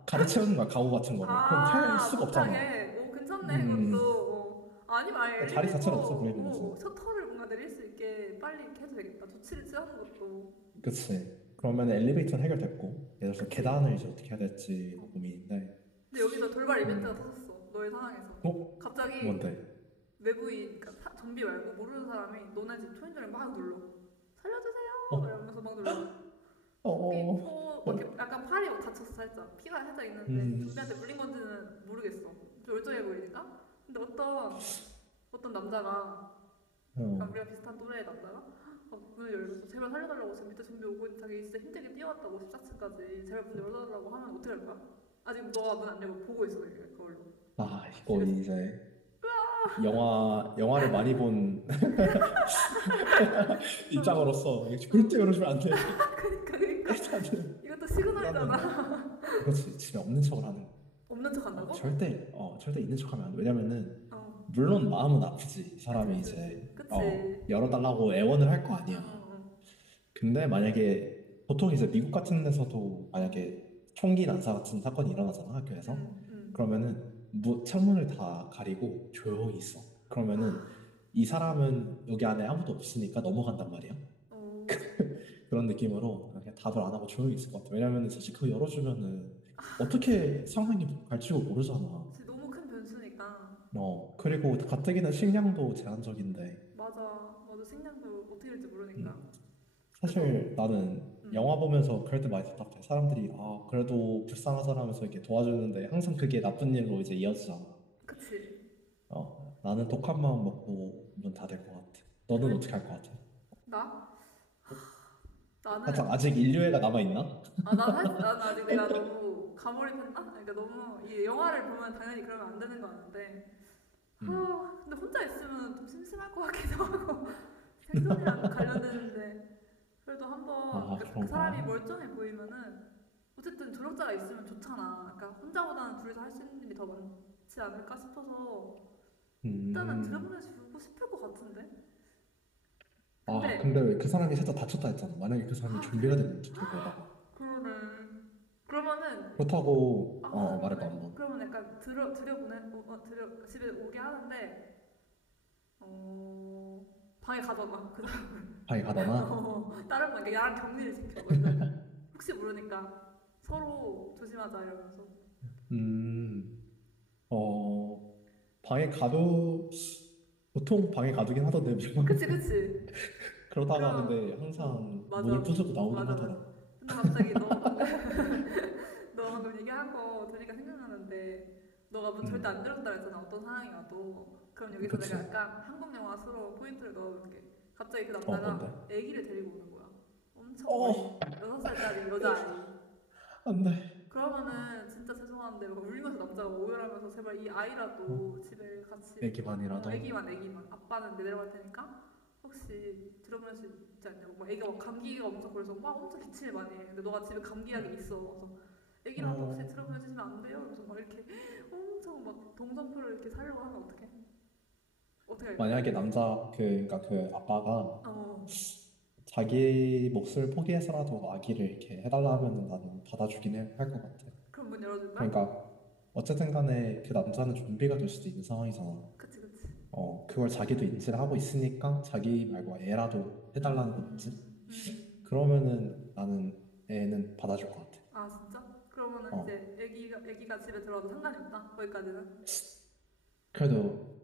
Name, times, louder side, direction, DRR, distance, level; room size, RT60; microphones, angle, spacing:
voice 1, 0.1-2.6 3.4-4.0 5.5-6.7 10.8-11.3 11.6-15.7 16.8-17.0 18.4-18.6 19.2-19.5 25.1-25.3 25.8-26.0 26.8-27.4 27.9-28.0 30.3-30.8 34.6-34.8 37.0-37.3 47.6-48.7 49.8-52.1 52.5-52.6 52.9-55.8 56.9-57.5 58.2-58.6 59.5-60.7 61.7-63.9 64.5-66.5 66.9-67.2 67.5-69.2 69.7-71.1 71.5-73.5 74.0-76.0 76.6-77.0 77.3-79.8 80.1-80.8 81.1-84.0 84.7-89.3 89.8-92.1 93.7-96.6 99.0-99.2 100.0-101.0 101.3-107.8 109.1-111.8 112.3-113.0 115.9-117.3 117.6-117.9 118.4-119.0 124.2-124.4 127.9-129.1 130.7-131.6 139.4-140.2 143.3-146.4 146.7-146.9 149.4-151.2 158.7-159.3 161.3-161.7 165.4-166.5 167.3-168.0 168.6-170.0 170.5-172.2 172.9-176.3 176.9-177.9 179.3-179.4 182.2-182.4 184.8-185.2 188.3-188.7 190.7-191.4 191.6-192.4 193.1-193.9 198.1-198.2 199.2-200.0 207.7-207.8 209.2-210.0 215.6-217.9 218.5-218.8 219.3-224.0 225.2-225.5 226.1-229.0 229.9-234.3 234.7-234.9 235.3-236.5 236.9-237.9 239.3-239.5 242.5-242.6 243.5-244.0, right 1 dB, 30° right, 8 dB, 1.2 m, -31 dB
voice 2, 1.2-4.6 4.9-10.5 11.6-11.7 13.4-13.7 15.0-15.1 16.1-18.4 18.8-19.4 20.2-23.8 24.4-26.0 27.0-33.5 33.9-34.7 35.3-36.2 37.2-44.8 45.3-47.2 47.9-48.3 49.2-49.8 50.7-51.2 52.0-53.3 53.7-54.2 54.9-55.1 55.7-57.2 57.6-59.5 61.1-61.8 64.1-64.4 65.9-67.4 68.9-69.5 73.2-73.3 75.8-76.5 80.4-80.7 84.3-85.0 89.6-90.8 92.2-93.5 94.3-94.4 96.7-99.2 100.0-100.4 100.8-100.9 101.2-101.4 108.0-108.6 112.4-112.6 113.7-113.9 114.2-114.3 114.6-115.2 115.6-116.0 117.7-123.7 124.2-127.6 127.9-129.4 130.1-132.8 133.4-137.1 137.5-138.7 139.7-141.7 143.3-143.6 145.6-146.2 146.5-147.0 147.3-148.2 148.7-149.3 150.2-154.5 155.8-156.9 157.2-158.4 159.0-161.6 162.1-162.9 163.4-165.1 172.1-172.7 173.7-174.3 174.6-175.5 175.9-176.3 176.8-181.4 181.9-184.3 184.6-187.4 187.8-189.9 190.3-191.1 191.4-192.7 194.1-199.2 199.7-201.9 202.4-203.8 204.0-208.5 209.0-214.1 215.3-215.8 218.0-218.5 222.3-222.5 224.5-225.3 227.2-227.4 229.2-229.5 233.6-235.2 238.1-238.7 238.9-242.3, right 2 dB, 80° right, 6 dB, 4.1 m, -37 dB
27.0 x 18.0 x 9.9 m, 1.1 s
head